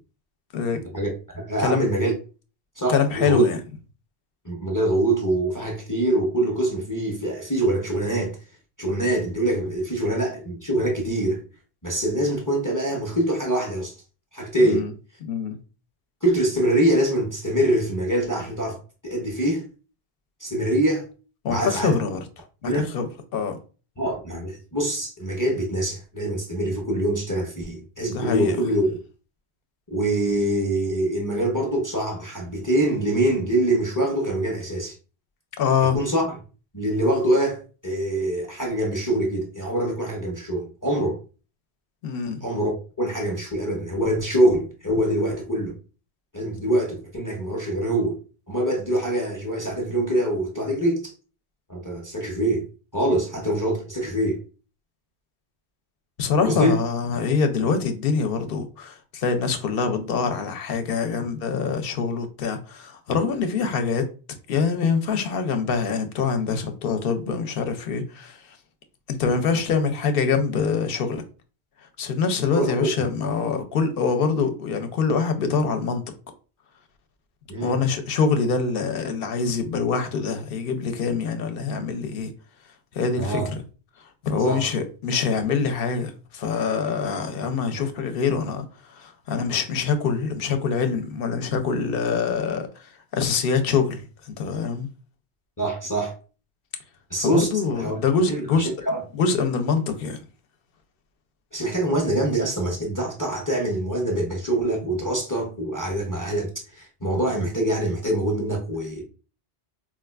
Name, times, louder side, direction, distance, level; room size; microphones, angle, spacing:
voice 1, 0.9-2.1 2.8-3.4 4.4-8.4 8.8-11.4 11.8-13.9 14.3-14.9 16.2-19.7 20.4-21.1 21.5-21.9 22.6-22.9 24.0-28.9 29.9-35.0 35.9-36.3 36.7-41.2 42.4-45.8 46.3-48.2 48.5-51.1 51.7-52.7 52.9-54.4 56.4-56.8 72.5-72.9 77.5-77.7 83.2-83.5 84.4-84.6 95.6-96.1 97.1-98.0 98.3-99.0 101.5-109.0, right 1 dB, 25° left, 0.5 m, -24 dB
voice 2, 2.9-3.6 14.6-14.9 15.2-15.6 21.4-23.6 28.1-28.6 35.6-36.0 42.0-42.4 56.2-64.1 64.5-68.6 69.1-71.2 72.0-76.0 77.6-82.3 82.9-83.6 84.0-94.9 97.2-98.7 99.1-100.2, left 5 dB, 60° left, 0.7 m, -25 dB
4.2 x 2.4 x 2.2 m
omnidirectional pair, 1.2 m